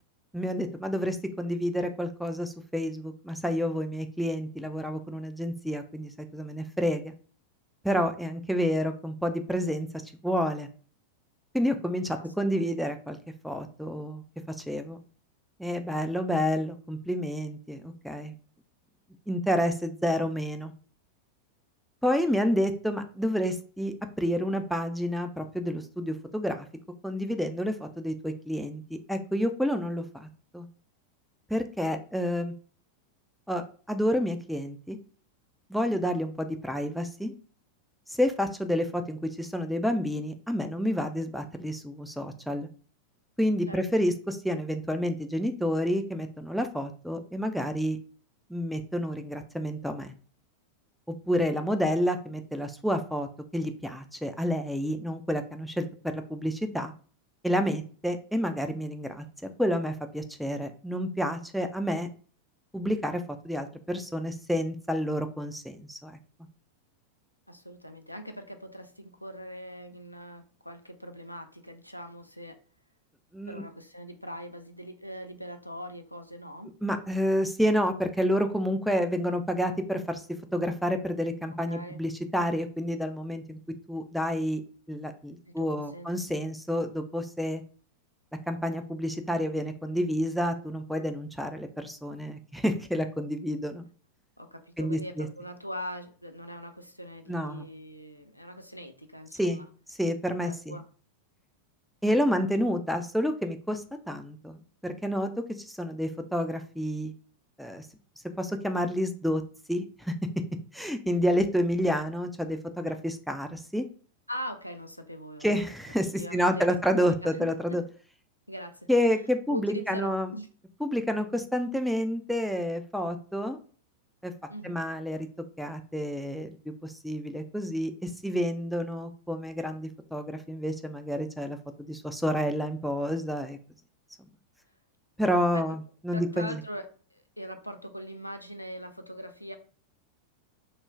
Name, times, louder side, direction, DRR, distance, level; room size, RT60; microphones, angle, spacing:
voice 1, 0.3-7.1 7.8-9.9 10.2-10.7 11.5-13.2 13.4-14.2 14.5-15.0 15.6-18.4 19.3-20.7 22.0-26.7 27.0-28.8 29.1-30.7 31.5-32.5 33.5-35.0 35.7-37.3 38.1-42.7 43.4-48.0 48.5-50.1 51.3-53.3 53.5-55.9 56.1-56.9 57.4-59.2 59.6-62.1 62.7-66.2 73.3-73.6 76.8-80.2 80.5-83.6 83.9-84.6 84.9-87.6 88.5-93.8 94.8-95.3 97.3-97.7 99.3-99.6 99.9-100.8 102.0-105.3 105.6-107.1 107.6-107.9 108.4-109.4 109.7-110.1 110.7-113.8 115.4-117.8 118.9-120.3 120.8-123.6 124.2-124.3 124.6-125.2 125.6-133.6 135.2-136.6, equal, ahead, 6 dB, 0.3 m, -29 dB
voice 2, 67.5-72.6 73.5-76.7 81.7-82.0 85.5-86.1 94.4-99.7 100.4-100.8 114.3-115.6 116.2-117.5 118.5-119.1 119.5-120.5 124.5-124.8 135.5-135.6 136.1-139.6, equal, 90° left, 6 dB, 0.3 m, -41 dB
2.3 x 2.1 x 3.1 m, 0.41 s
figure-of-eight pair, 90°, 0 cm